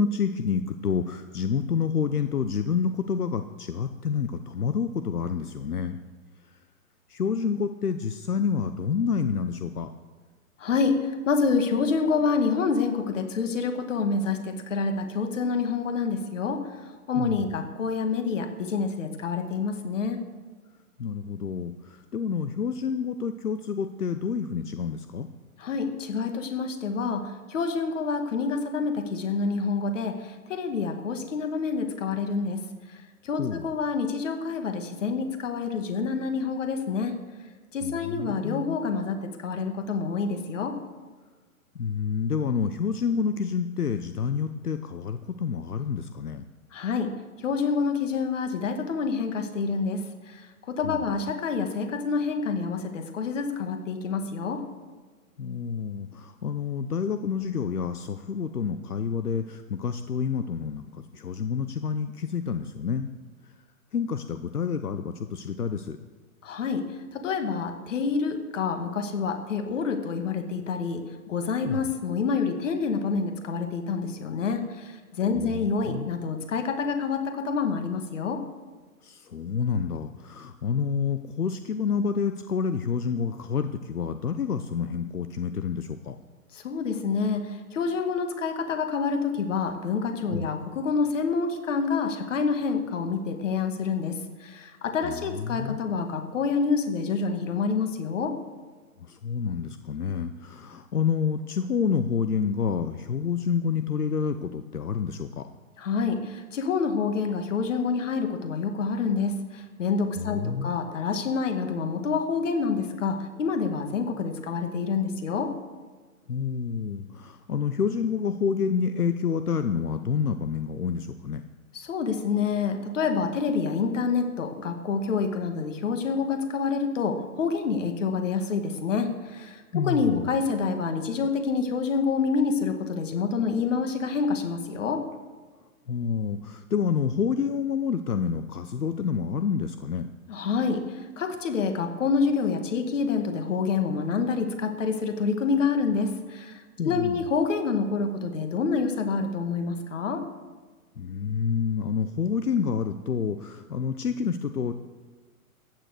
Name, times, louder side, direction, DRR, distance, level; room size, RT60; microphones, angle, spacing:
voice 1, 0.0-6.0 7.1-9.9 17.2-17.4 21.0-25.3 33.4-33.7 37.8-38.8 41.8-46.4 50.8-51.0 55.4-63.1 63.9-66.0 71.7-71.9 75.4-76.1 79.0-86.2 90.3-90.5 95.0-95.8 99.0-105.5 110.2-110.8 116.3-121.4 129.7-130.2 135.9-140.1 146.8-147.2 151.0-154.7, left 6 dB, 85° left, 10 dB, 0.9 m, -28 dB
voice 2, 10.6-11.0 11.3-16.6 17.1-20.2 25.6-32.6 32.9-37.1 37.7-40.7 46.7-47.1 47.4-54.6 66.4-66.8 67.1-78.4 86.5-98.3 105.8-115.5 121.7-135.0 140.3-150.3, left 5 dB, 55° left, 7 dB, 2.1 m, -27 dB
15.0 x 9.4 x 6.5 m, 1.4 s
hypercardioid pair, 130°, 44 cm